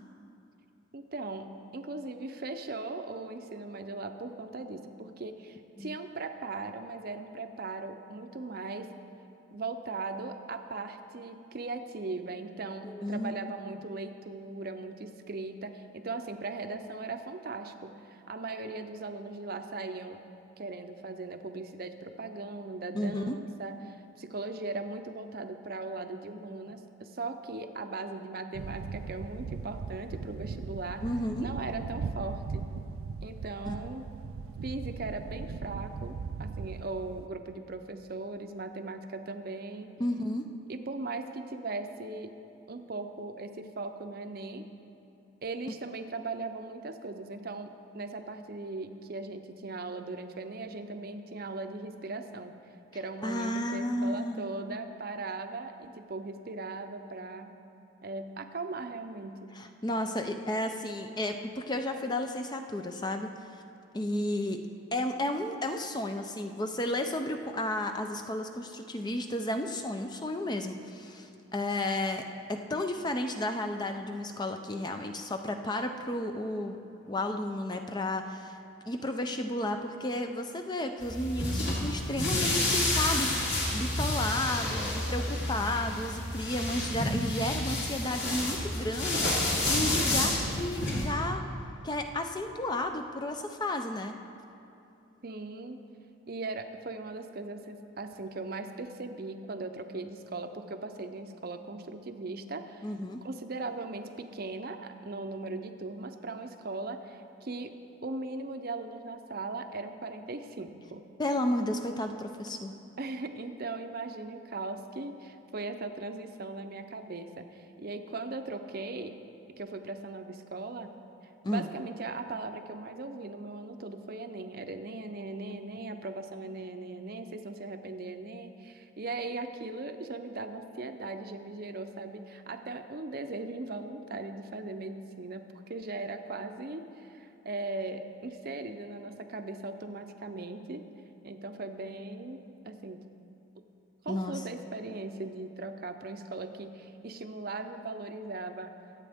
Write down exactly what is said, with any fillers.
Então, inclusive fechou o ensino médio lá por conta disso, porque tinha um preparo, mas era um preparo muito mais voltado à parte criativa. Então, trabalhava muito leitura, muito escrita. Então, assim, para redação era fantástico. A maioria dos alunos de lá saíam querendo fazer, né, publicidade e propaganda, Uhum. dança, psicologia era muito voltado para o lado de humanas, só que a base de matemática, que é muito importante para o vestibular, não Uhum. era tão forte. Então, física era bem fraco, assim, o grupo de professores, matemática também. Uhum. E por mais que tivesse um pouco esse foco no Enem, eles também trabalhavam muitas coisas. Então, nessa parte que a gente tinha aula durante o Enem, a gente também tinha aula de respiração, que era um momento que a escola Ah, toda parava e, tipo, respirava para acalmar realmente. nossa, é assim, é porque eu já fui da licenciatura, sabe? E é, é um, é um sonho, assim, você lê sobre o- a- as escolas construtivistas é um sonho, um sonho mesmo. É, é tão diferente da realidade de uma escola que realmente só prepara pro, o, o aluno, né, para ir para o vestibular, porque você vê que os meninos ficam extremamente, sabe, bitolados, preocupados, e cria uma, gera, e gera uma ansiedade muito grande e um desgaste já que é acentuado por essa fase, né? Sim, e era, foi uma das coisas assim assim, que eu mais percebi quando eu troquei de escola, porque eu passei de uma escola construtivista, Uhum. consideravelmente pequena no número de turmas, para uma escola que o mínimo de alunos na sala eram quarenta e cinco. Pelo amor de Deus, coitado do professor. Então, imagine o caos que foi essa transição na minha cabeça. E aí, quando eu troquei, que eu fui para essa nova escola, Hum. basicamente a, a palavra que eu mais ouvi no meu ano todo foi Enem. Era Enem, Enem, Enem, Enem, aprovação Enem, Enem, Enem, vocês vão se arrepender, Enem. E aí, aquilo já me dava ansiedade, já me gerou, sabe, até um desejo involuntário de fazer medicina, porque já era quase é, inserido na nossa cabeça automaticamente. Então foi bem, assim, confusa a Nossa. experiência de trocar para uma escola que estimulava e valorizava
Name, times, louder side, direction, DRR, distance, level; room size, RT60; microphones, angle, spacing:
voice 1, 0.9-8.9 9.5-20.2 20.6-31.1 31.4-32.7 33.2-34.0 34.6-39.9 40.7-42.3 42.7-44.7 45.4-52.5 52.9-57.5 58.0-59.6 95.2-95.8 96.3-102.9 103.2-107.7 108.0-111.1 113.0-119.1 119.6-120.9 121.5-140.8 141.2-143.0 144.0-148.7, right 3 dB, 45° right, 7 dB, 0.6 m, -39 dB
voice 2, 12.8-13.4 22.9-23.4 31.0-31.5 33.7-33.8 40.0-40.5 53.2-54.4 59.5-63.3 63.9-64.6 64.9-76.8 77.1-78.6 78.9-91.4 91.8-94.2 102.8-103.2 111.2-112.7 121.4-121.7 144.1-144.3, left 1 dB, 20° left, 6 dB, 0.5 m, -32 dB
Wind on microphone, 28.5-37.3, right 5 dB, 90° right, 0.4 m, -39 dB
sound 1, 81.0-91.1, left 1 dB, 50° left, 2.7 m, -30 dB
24.0 x 8.4 x 3.5 m, 2.8 s
head